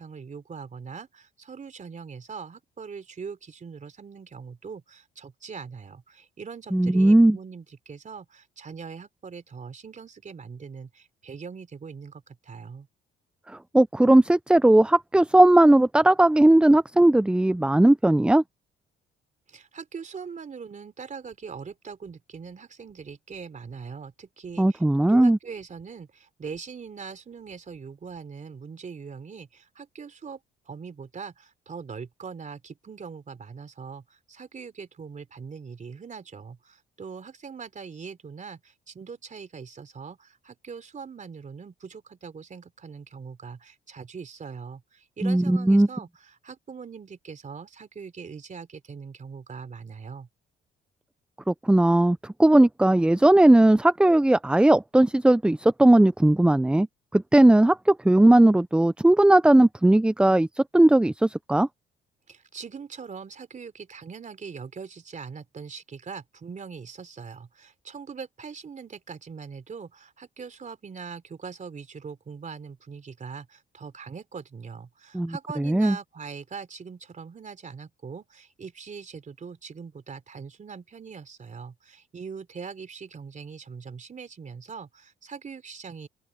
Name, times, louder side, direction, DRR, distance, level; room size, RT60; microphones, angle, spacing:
voice 1, 0.0-12.9 19.5-30.4 30.7-50.3 62.3-86.1, right 5 dB, 40° right, 3.4 m, -41 dB
voice 2, 6.7-7.4 13.5-18.4 24.6-25.4 45.2-45.9 51.5-56.9 57.1-61.7 75.1-76.0, right 1 dB, 5° right, 0.4 m, -18 dB
open air
cardioid pair, 90°, 20 cm